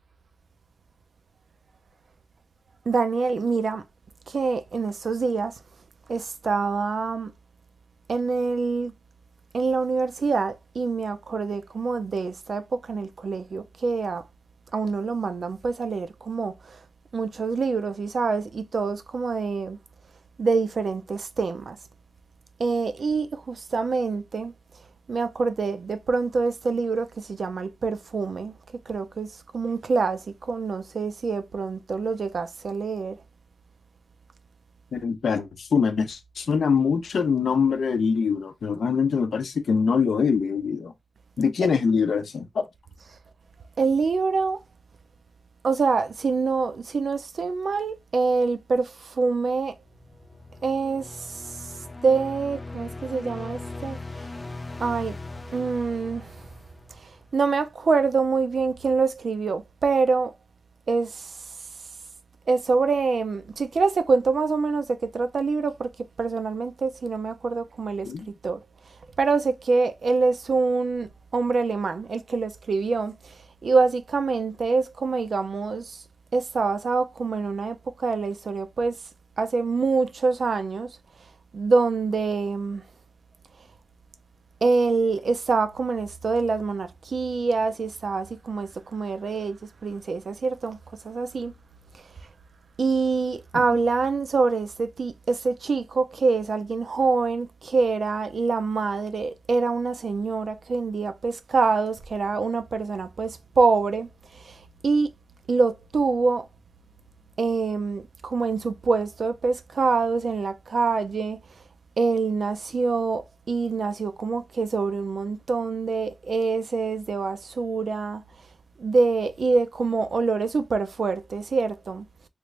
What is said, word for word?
Daniel, mira que en estos días estaba en el, en la universidad y me acordé como de esta época en el colegio que a, a uno lo mandan pues a leer como muchos libros y sabes, y todos como de, de diferentes temas. Eh, y justamente me acordé de pronto de este libro que se llama El perfume, que creo que es como un clásico, no sé si de pronto lo llegaste a leer. El perfume, me suena mucho el nombre del libro, pero realmente me parece que no lo he leído. ¿De quién es el libro ese? El libro, o sea, si no, si no estoy mal, el perfume es de, ¿cómo es que se llama este? Ay, mm, no me acuerdo muy bien quién lo escribió, pero es, es sobre, si quieres te cuento más o menos de qué trata el libro, porque personalmente sí no me acuerdo como el escritor, pero sé que él es un hombre alemán, el que lo escribió, y básicamente es como, digamos, está basado como en una época de la historia, pues hace muchos años, donde él estaba como en esto de las monarquías y estaba así como esto como de reyes, princesas, ¿cierto? Cosas así. Y hablan sobre este, ti- este chico que es alguien joven, que era la madre, era una señora que vendía pescados, que era una persona pues pobre y lo tuvo eh, como en su puesto de pescados en la calle. Él nació y nació como que sobre un montón de heces, de basura, de, y de como olores súper fuertes, ¿cierto?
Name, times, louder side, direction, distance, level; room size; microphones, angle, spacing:
voice 1, 2.9-3.8 4.3-5.5 6.1-7.3 8.1-8.9 9.5-14.2 14.7-16.8 17.1-19.8 20.4-21.8 22.6-24.5 25.1-28.5 28.9-33.2 43.8-44.6 45.6-49.8 50.6-51.5 52.0-54.3 54.8-55.2 55.5-56.5 57.0-60.3 60.9-61.4 62.5-65.9 66.2-68.1 68.4-68.6 69.2-76.0 76.3-79.0 79.4-80.9 81.5-82.8 84.6-90.8 91.0-91.5 92.8-104.1 104.3-105.1 105.5-106.5 107.4-111.4 112.0-118.2 118.8-122.1, right 4 dB, 60° right, 0.4 m, -25 dB
voice 2, 34.9-40.9 41.4-42.7 68.0-68.2, left 6 dB, 80° left, 0.5 m, -23 dB
sound 1, 49.9-57.2, left 3 dB, 25° left, 0.3 m, -39 dB
3.1 x 2.5 x 3.1 m
wide cardioid pair, 130°, 0 cm